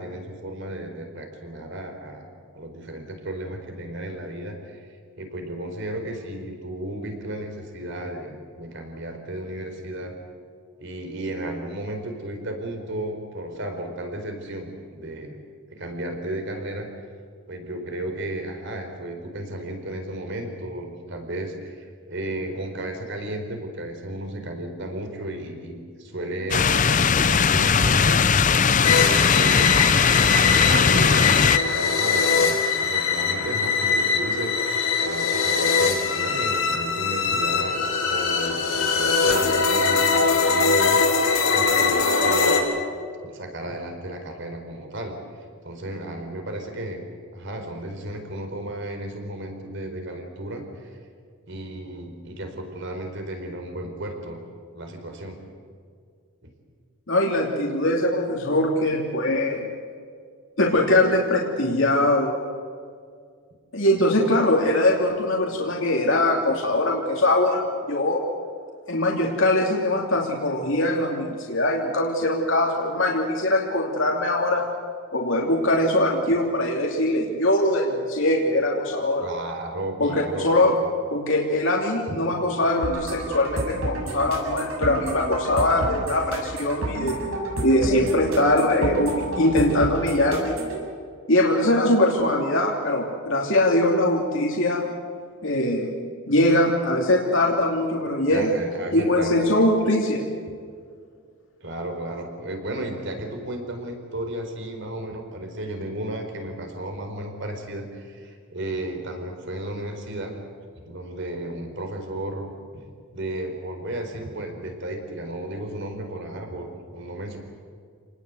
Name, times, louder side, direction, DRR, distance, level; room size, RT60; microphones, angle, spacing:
voice 1, 0.0-2.3 2.5-4.9 5.2-10.2 10.8-15.4 15.7-16.9 17.5-28.4 28.9-41.0 41.5-42.6 43.2-45.2 45.6-47.1 47.3-51.0 51.4-54.4 54.7-55.4 79.2-80.5 98.3-99.5 99.9-100.0 101.6-110.3 110.8-112.8 113.1-117.4, right 1 dB, 55° right, 4 dB, 4.5 m, -34 dB
sound 1, 26.5-31.6, left 6 dB, 35° left, 0.7 m, -19 dB
sound 2, 28.8-42.6, left 5 dB, 80° left, 4.3 m, -22 dB
voice 2, 57.1-59.7 60.6-62.4 63.7-68.2 68.9-74.6 75.1-79.2 80.0-80.7 81.1-87.2 87.6-90.6 91.3-94.8 95.4-95.9 96.3-98.5 98.9-100.2, left 1 dB, 60° left, -1 dB, 2.9 m, -22 dB
sound 3, 82.8-90.8, right 1 dB, 75° right, 7.2 m, -31 dB
29.5 x 19.5 x 8.1 m, 2.1 s
head